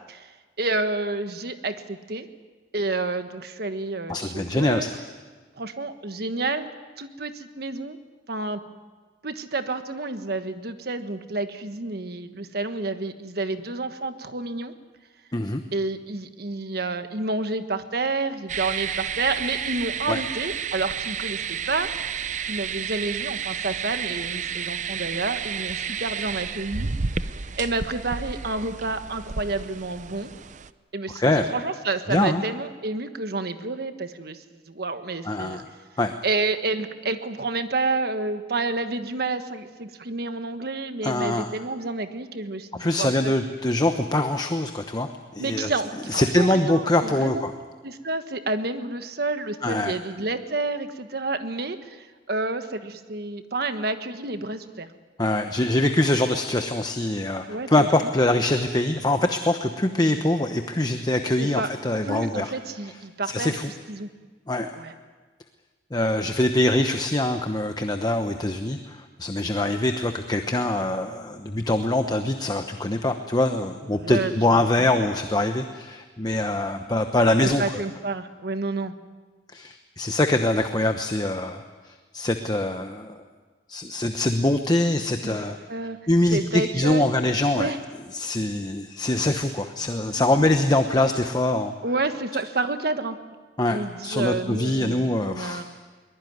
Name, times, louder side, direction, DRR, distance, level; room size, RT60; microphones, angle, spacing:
voice 1, 0.1-2.3 2.7-4.9 5.5-6.7 7.0-8.0 8.3-8.6 9.2-14.7 15.7-26.9 27.5-30.3 30.9-35.6 36.2-43.3 45.4-47.4 47.8-54.9 57.5-57.9 61.4-61.7 62.0-63.6 63.9-64.1 64.7-64.9 73.9-74.9 77.4-78.9 85.2-85.4 85.7-86.0 86.3-87.1 87.5-87.8 90.1-90.5 91.8-93.2 93.7-95.6, right 3 dB, 60° right, 9 dB, 1.4 m, -29 dB
voice 2, 4.1-4.9 15.3-15.6 20.1-20.2 31.1-31.5 32.1-32.4 35.2-35.6 36.0-36.2 41.0-41.5 42.8-45.1 45.3-45.7 46.1-47.5 49.6-49.9 55.2-62.5 63.3-63.7 64.5-64.7 65.9-77.8 79.5-81.6 82.1-83.2 83.7-85.6 86.1-87.7 88.1-91.7 93.6-95.6, left 1 dB, 25° left, 6 dB, 1.0 m, -23 dB
sound 1, 18.5-30.7, right 7 dB, 45° right, 0.6 m, -31 dB
22.5 x 20.5 x 9.4 m, 1.4 s
head